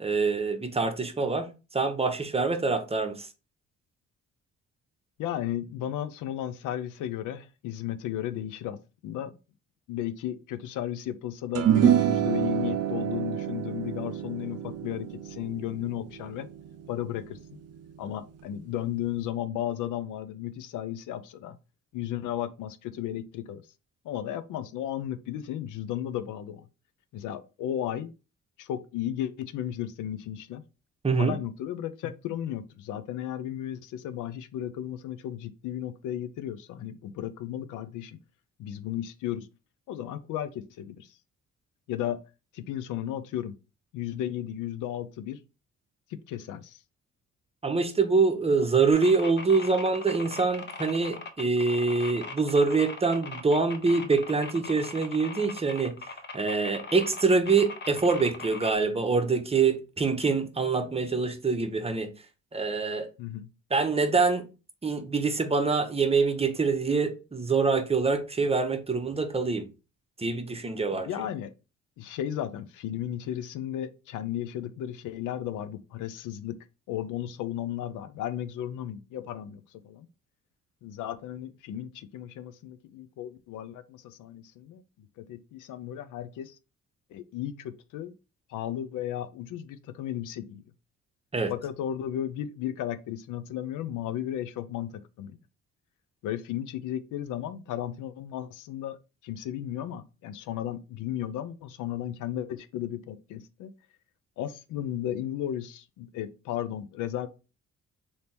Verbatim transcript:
e, bir tartışma var. Sen bahşiş verme taraftar mısın? Yani bana sunulan servise göre, hizmete göre değişir aslında. Belki kötü servis yapılsa da gönül ve iyi niyetli olduğunu düşündüğüm bir garsonun en ufak bir hareketi senin gönlünü okşar ve para bırakırsın. Ama hani döndüğün zaman bazı adam vardır müthiş servis yapsa da yüzüne bakmaz, kötü bir elektrik alırsın. Ona da yapmazsın. O anlık, bir de senin cüzdanına da bağlı o an. Mesela o ay çok iyi geçmemiştir senin için işler. Hı hı. Paran yoktur ve bırakacak durumun yoktur. Zaten eğer bir müessese bahşiş bırakılmasını çok ciddi bir noktaya getiriyorsa, hani bu bırakılmalı kardeşim, biz bunu istiyoruz, o zaman kuver kesebiliriz. Ya da tipin sonunu atıyorum, yüzde yedi, yüzde altı bir tip kesersin. Ama işte bu e, zaruri olduğu zaman da insan hani e, bu zaruriyetten doğan bir beklenti içerisine girdiği için hani e, ekstra bir efor bekliyor galiba. Oradaki Pink'in anlatmaya çalıştığı gibi hani e, Hı hı. ben neden in- birisi bana yemeğimi getir diye zoraki olarak bir şey vermek durumunda kalayım diye bir düşünce var çünkü. Yani şey, zaten filmin içerisinde kendi yaşadıkları şeyler de var. Bu parasızlık. Orada onu savunanlar da var. Vermek zorunda mıyım? Ya param yoksa falan. Zaten hani filmin çekim aşamasındaki ilk o yuvarlak masa sahnesinde dikkat ettiysen böyle herkes e, iyi kötü, pahalı veya ucuz bir takım elbise giyiyor. Evet. Fakat orada böyle bir, bir karakter, ismini hatırlamıyorum, mavi bir eşofman takımıydı. Böyle filmi çekecekleri zaman Tarantino'nun aslında kimse bilmiyor ama yani sonradan bilmiyordu ama sonradan kendi açıkladığı bir podcast'te aslında Inglourious e, pardon Rezerv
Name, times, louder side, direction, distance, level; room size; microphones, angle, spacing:
voice 1, 0.0-1.5 1.7-3.3 31.0-31.4 47.6-55.9 56.3-62.1 62.5-63.1 63.7-64.4 64.8-69.7 70.2-71.1 91.3-91.5, right 4 dB, 20° right, 0.8 m, -25 dB
voice 2, 5.2-9.3 9.9-16.5 16.9-17.4 18.0-21.6 21.9-23.6 24.0-26.7 27.1-28.1 28.6-30.6 31.2-38.2 38.6-39.5 39.9-41.2 41.9-42.2 42.5-43.5 43.9-45.4 46.1-46.8 63.2-63.5 70.9-71.5 72.0-76.6 76.9-80.1 80.8-86.6 87.1-88.1 88.5-90.6 91.5-95.4 96.2-99.0 99.2-103.7 104.4-107.3, left 11 dB, 85° left, 0.5 m, -34 dB
sound 1, 11.5-18.1, right 10 dB, 55° right, 0.5 m, -27 dB
sound 2, 48.9-58.7, left 4 dB, 35° left, 0.9 m, -40 dB
3.4 x 2.8 x 4.3 m
cardioid pair, 90°, 30 cm